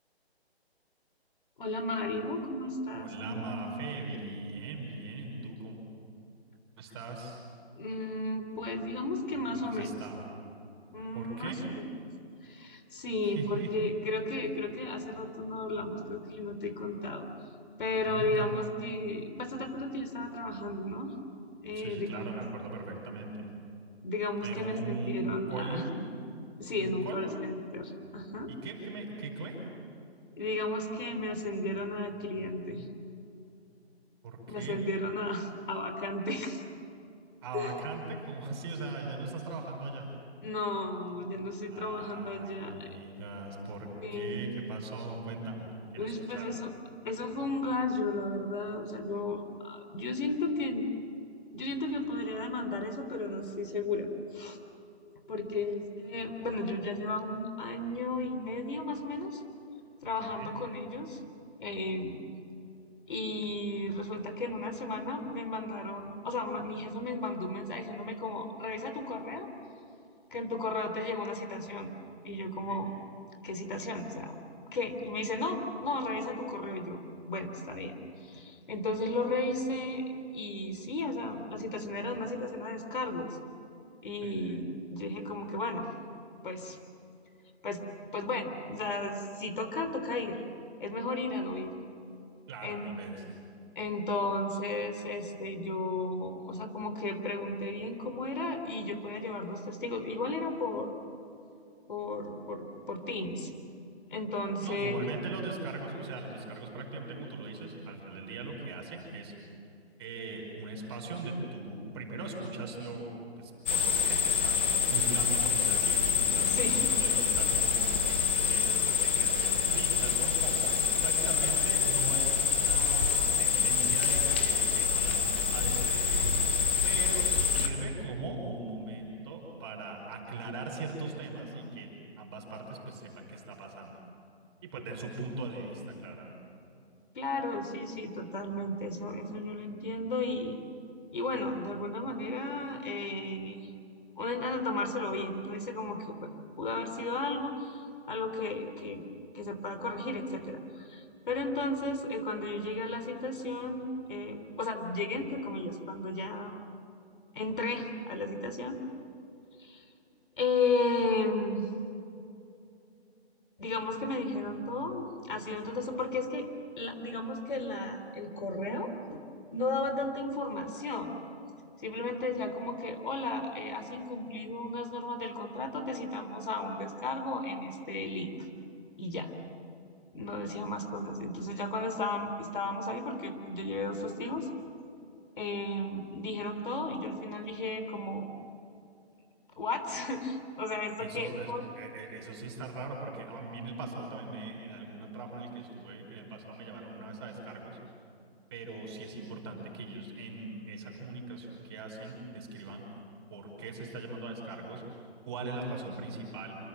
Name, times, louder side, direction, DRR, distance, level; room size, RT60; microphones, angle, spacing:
voice 1, 1.6-3.4 7.7-9.9 10.9-11.8 12.4-17.3 17.8-21.1 21.6-22.4 24.0-25.8 26.6-28.5 30.4-32.9 34.5-36.6 37.5-37.7 40.4-42.9 44.0-44.5 46.0-46.7 47.0-50.9 51.5-54.6 55.3-59.4 60.0-61.2 61.6-62.2 63.1-69.5 70.3-71.9 72.2-72.9 73.4-74.4 74.7-77.0 77.3-77.9 78.2-83.4 84.0-85.9 86.4-86.8 87.6-90.4 90.8-91.7 92.6-92.9 93.8-101.0 101.9-103.5 104.1-105.1 116.4-117.0 137.2-140.6 141.1-143.7 144.2-149.0 149.3-156.7 157.3-158.8 159.6-159.8 160.4-161.7 163.6-166.5 166.8-169.2 169.5-171.1 171.8-178.3 179.0-179.3 180.1-184.5 185.4-188.3 189.6-191.7, left 2 dB, 50° left, 7 dB, 3.5 m, -34 dB
voice 2, 2.9-5.8 6.8-7.4 9.5-10.3 11.1-11.7 13.2-13.7 18.1-18.5 21.8-23.5 24.4-25.2 25.5-26.1 26.8-27.3 28.5-29.6 34.2-34.8 37.4-40.1 41.7-45.7 45.9-46.5 60.2-60.5 72.7-72.8 84.2-84.3 92.5-93.2 104.6-109.3 110.0-126.2 126.8-131.9 132.2-133.9 134.6-136.4 191.0-197.8 198.5-202.9 203.3-206.5, right 3 dB, 25° right, 1 dB, 5.2 m, -40 dB
sound 1, 113.7-127.7, left 6 dB, 10° left, 0.7 m, -27 dB
28.0 x 26.5 x 7.6 m, 2.6 s
hypercardioid pair, 165°, 33 cm